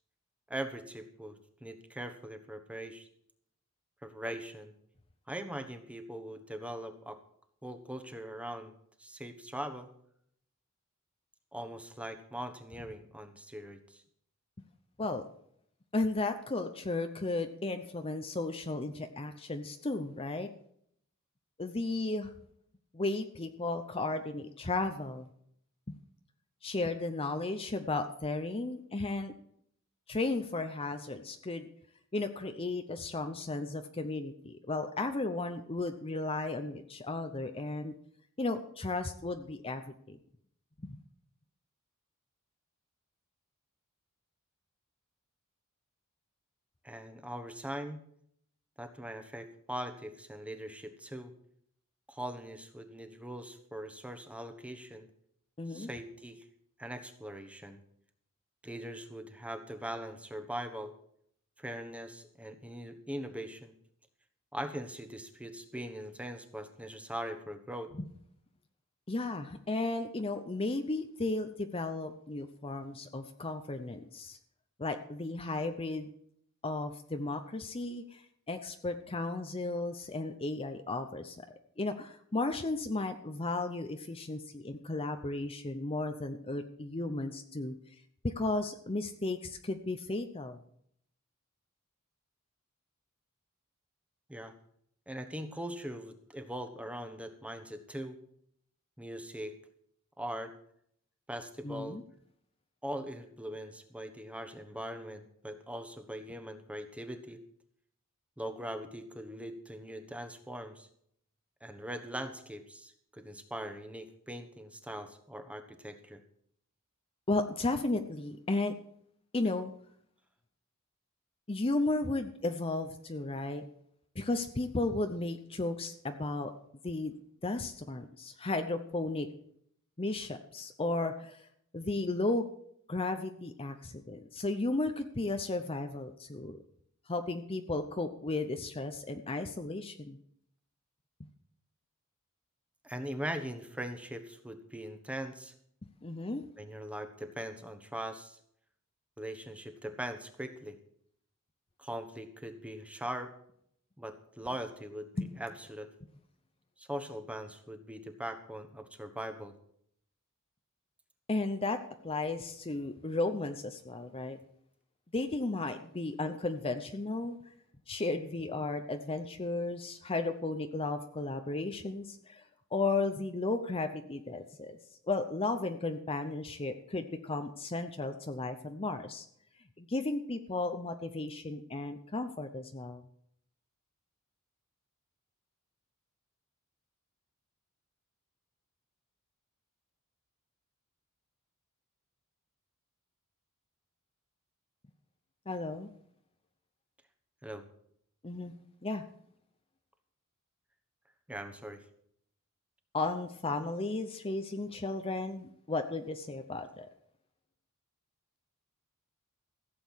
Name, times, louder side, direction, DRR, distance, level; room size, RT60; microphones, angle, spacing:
voice 1, 0.5-3.1 4.0-4.7 5.3-7.2 7.6-8.7 9.0-9.9 11.5-14.0 46.8-48.0 48.8-51.3 52.1-55.1 55.7-56.4 56.8-57.8 58.6-60.9 61.6-63.7 64.5-67.9 94.3-94.5 95.1-98.2 99.0-99.5 100.2-100.5 101.3-102.0 102.8-107.4 108.4-110.9 111.6-116.2 142.8-145.5 146.6-148.4 149.2-150.8 151.8-153.3 154.0-155.1 155.4-155.9 156.8-159.6 197.4-197.7 201.3-201.8, right 1 dB, 5° right, 8 dB, 1.2 m, -41 dB
voice 2, 15.9-20.5 21.6-22.3 22.9-25.3 25.9-26.0 26.6-29.3 30.1-31.7 32.1-37.9 38.4-40.2 40.8-41.0 55.6-55.9 67.9-68.1 69.1-74.4 74.8-76.1 76.6-81.4 81.8-87.8 88.2-90.6 101.6-102.0 117.3-118.7 119.3-119.7 121.5-123.6 124.2-126.5 126.8-127.1 127.4-129.3 130.0-131.5 131.7-132.5 132.9-136.6 137.1-140.2 141.2-141.3 146.0-146.4 155.2-155.3 161.3-164.4 165.1-167.4 167.9-172.4 172.7-174.8 175.1-179.3 179.8-183.0 195.5-195.9 198.2-198.5 198.8-199.0 202.9-206.9, left 2 dB, 25° left, 7 dB, 0.7 m, -34 dB
15.5 x 7.7 x 6.4 m, 0.67 s
head